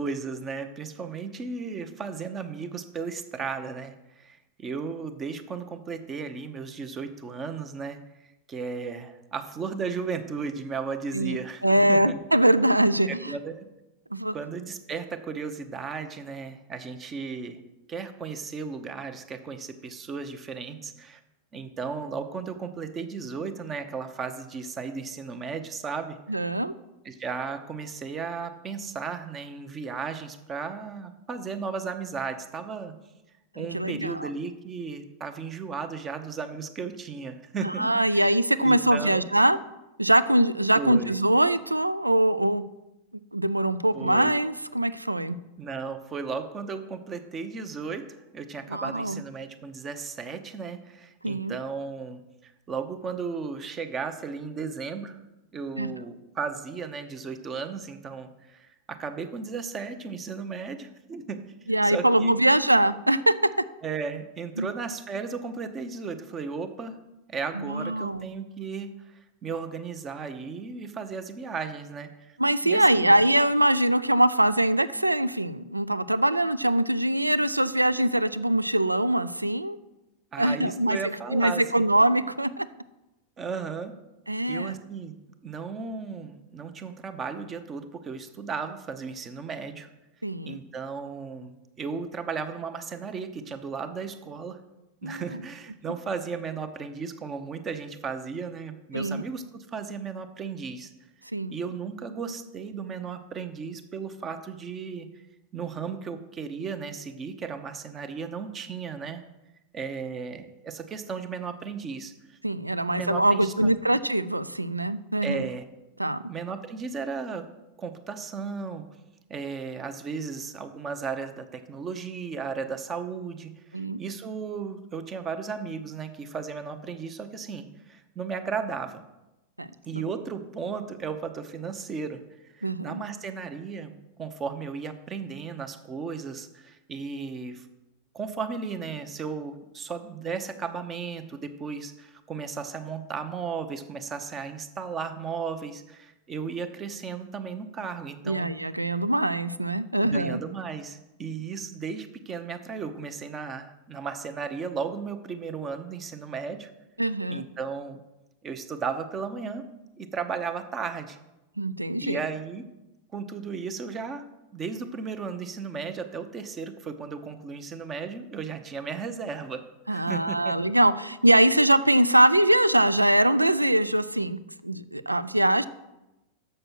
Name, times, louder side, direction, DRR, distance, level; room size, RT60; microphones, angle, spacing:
voice 1, 0.0-8.0 8.5-12.2 13.1-13.7 14.3-17.6 17.9-21.2 21.5-26.4 27.0-32.9 33.5-38.4 38.6-39.2 40.7-41.1 43.9-44.3 45.6-48.1 48.3-55.2 55.5-61.4 61.8-62.4 63.8-67.0 67.3-72.4 72.6-73.1 80.3-81.8 83.4-83.9 84.5-85.2 85.4-89.9 90.4-94.6 95.0-100.9 101.5-105.1 105.5-109.2 109.7-112.4 112.9-113.7 115.2-115.6 116.3-117.5 117.8-118.8 119.3-129.0 129.8-137.7 138.1-148.5 150.0-156.7 157.3-158.0 158.4-159.6 160.0-161.2 162.0-162.7 163.1-164.2 164.5-170.5, right 5 dB, 25° right, 8 dB, 0.8 m, -35 dB
voice 2, 11.1-13.4 14.1-14.3 26.3-26.7 33.6-34.3 37.6-39.6 40.0-42.6 43.3-45.4 48.7-49.2 51.2-51.6 55.8-55.9 61.7-63.5 64.6-64.7 67.5-68.3 72.4-79.8 80.4-82.7 84.3-84.8 90.2-90.6 95.0-95.2 98.9-99.2 101.3-101.5 112.4-115.5 116.0-116.2 123.7-124.0 129.6-129.7 132.6-133.0 148.3-150.4 157.0-157.4 161.6-162.2 169.9-175.7, right 1 dB, 85° right, 16 dB, 0.3 m, -23 dB
6.9 x 6.5 x 6.1 m, 0.97 s
figure-of-eight pair, 90°, 0 cm